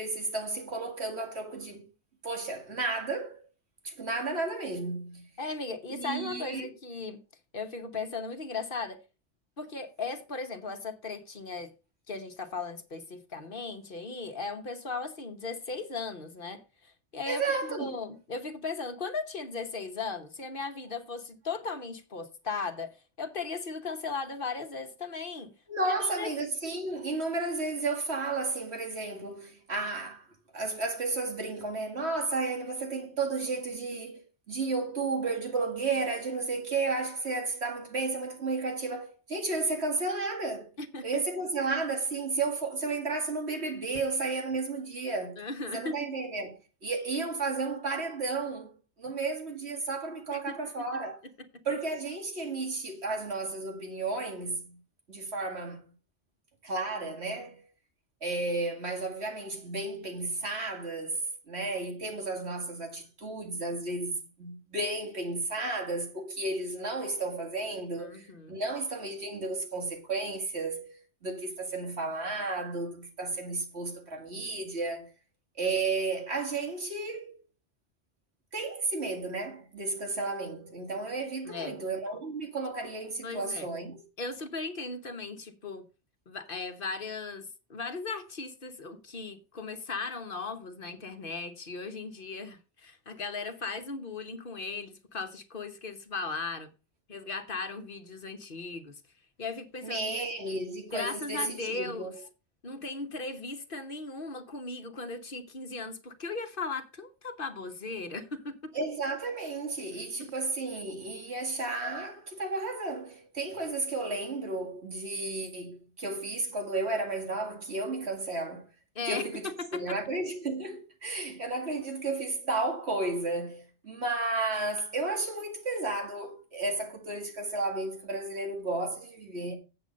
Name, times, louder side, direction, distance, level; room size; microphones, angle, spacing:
voice 1, 0.0-1.8 2.2-3.4 3.8-5.3 5.9-6.7 17.3-18.0 25.7-30.3 30.5-40.7 41.0-45.4 45.7-48.7 49.0-51.2 51.7-54.8 55.1-55.8 56.6-57.6 58.2-75.1 75.6-77.4 78.5-84.0 99.8-102.1 108.7-118.7 119.1-129.6, right 3 dB, 70° right, 2.4 m, -33 dB
voice 2, 5.4-7.2 7.5-9.0 9.6-11.7 12.1-17.4 17.7-22.9 23.2-25.5 25.8-26.3 40.8-41.1 45.4-46.0 50.3-50.5 68.0-68.6 81.4-81.8 83.2-83.7 84.2-85.8 86.3-96.7 97.1-99.0 99.4-100.1 100.9-102.2 102.6-108.7 110.2-110.3 118.9-120.0, left 4 dB, 55° left, 1.3 m, -37 dB
8.0 x 7.7 x 5.2 m
omnidirectional pair, 1.2 m